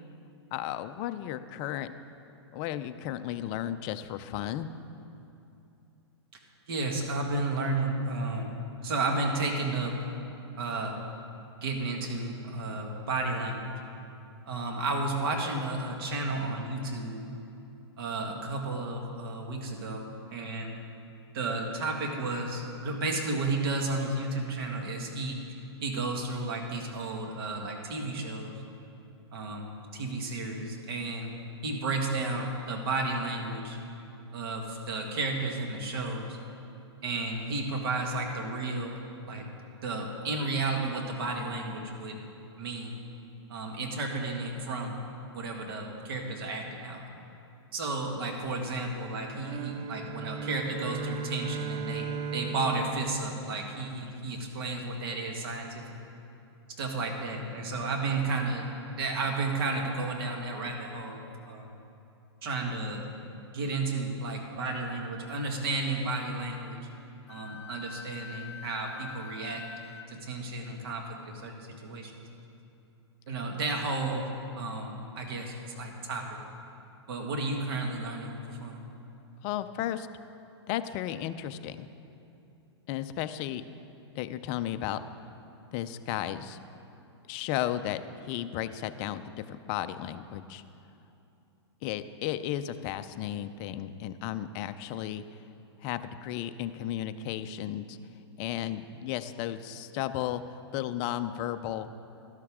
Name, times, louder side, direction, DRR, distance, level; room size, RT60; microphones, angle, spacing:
voice 1, 0.5-1.9 2.5-4.7 79.4-80.1 80.7-81.9 82.9-83.6 84.2-85.0 85.7-86.6 87.3-90.6 91.8-95.2 95.8-98.0 98.4-100.4 100.7-101.9, left 12 dB, 35° left, 11 dB, 0.4 m, -34 dB
voice 2, 6.7-8.5 8.8-10.0 10.6-11.0 11.6-13.7 14.5-17.2 18.0-20.8 21.3-25.4 25.8-28.5 29.3-29.7 29.9-31.3 31.6-33.8 34.3-36.4 37.0-39.0 39.3-39.5 39.8-42.2 42.6-43.0 43.5-45.0 45.3-47.0 47.7-52.1 52.3-56.1 56.8-58.7 59.0-61.7 62.4-63.1 63.5-66.8 67.3-69.6 70.1-72.1 73.3-74.3 74.5-76.4 77.1-78.8, right 2 dB, 55° right, 2 dB, 1.8 m, -32 dB
sound 1, 49.4-54.1, right 6 dB, 35° right, 0.6 m, -37 dB
Wind instrument woodwind instrument, 67.3-70.1, left 7 dB, 85° left, 0.7 m, -44 dB
12.0 x 12.0 x 3.6 m, 2.9 s
hypercardioid pair, 135°, 14 cm